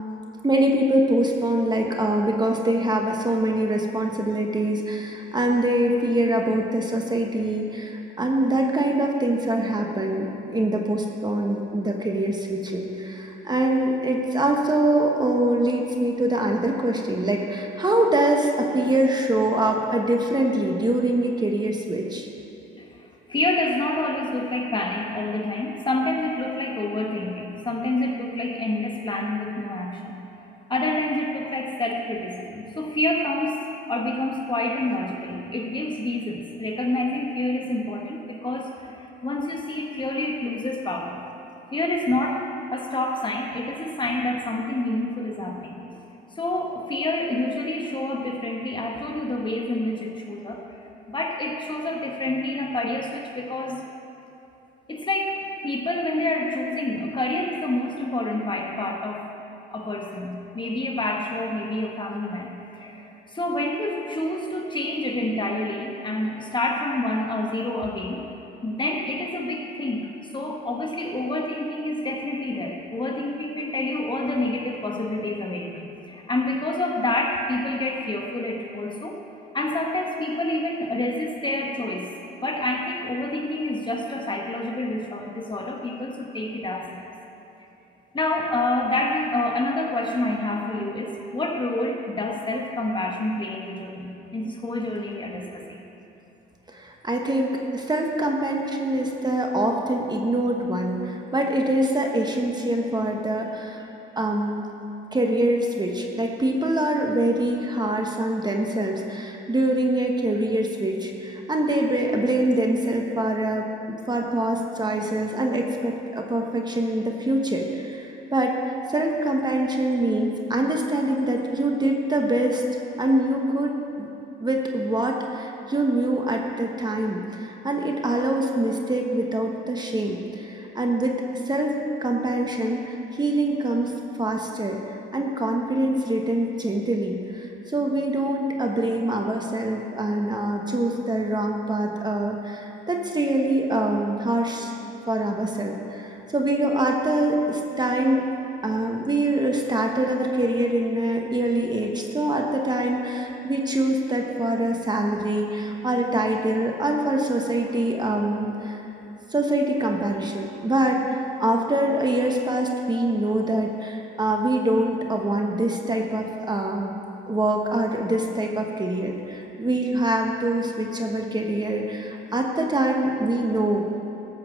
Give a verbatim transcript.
Many people postpone like uh, because they have uh, so many responsibilities and they fear about the society, and that kind of things are happen in the postpone the career switching. And it's also uh, leads me to the another question, like how does a fear show up uh, differently during a career switch? Fear does not always look like panic all the time. Sometimes it looks like overthinking. Sometimes it looks like endless planning with no action. Other times it looks like self-criticism. So fear comes or becomes quiet and logical. It gives reasons. Recognizing fear is important because once you see it clearly, it loses power. Fear is not a stop sign, it is a sign that something meaningful is happening. So, fear usually shows up differently. I've told you the ways in which it shows up, but it shows up differently in a career switch because it's like people when they are choosing a career is the most important part part of a person, maybe a bachelor, maybe a family man. So when you choose to change it entirely and start from one or zero again, then it is a big thing. So obviously overthinking is definitely there. Overthinking will tell you all the negative possibilities available. And because of that, people get fearful it also. And sometimes people even resist their choice. But I think overthinking is just a psychological dis- disorder. People should take it as it is. Now, uh, that uh, another question I have for you is, what role does self-compassion play in the journey, in this whole journey we are discussing? I think self compassion is the often ignored one, but it is the essential for the um, career switch. Like people are very harsh on themselves during a career switch, and they bla- blame themselves for uh, for past choices and expect a perfection in the future. But self compassion means understanding that you did the best and you could with what you knew at the time, and it allows mistake without the shame. And with self compassion, healing comes faster and confidence returns gently. So we don't uh, blame ourselves and uh, choose the wrong path. Uh, that's really um, harsh for ourselves. So we know at the time uh, we started our career in an early age. So at the time we choose that for a salary or a title or for society um, society comparison. But after years past, we know that uh, we don't uh, want this type of uh, work or this type of career. We have to switch our career. At the time, we know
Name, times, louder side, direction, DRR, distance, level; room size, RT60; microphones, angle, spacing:
voice 1, 0.4-22.3 96.7-103.8 104.2-104.7 105.1-113.7 114.1-124.1 124.4-133.9 134.2-144.7 145.1-148.3 148.6-158.8 159.3-166.9 167.3-173.9, right 1 dB, 20° right, 1 dB, 1.2 m, -24 dB
voice 2, 22.8-41.2 41.7-46.0 46.4-50.8 51.1-53.8 54.9-59.3 59.7-79.2 79.5-82.2 82.4-87.0 88.1-95.8, left 2 dB, 25° left, 1 dB, 1.4 m, -28 dB
14.0 x 5.8 x 7.6 m, 2.9 s
cardioid pair, 90°, 20 cm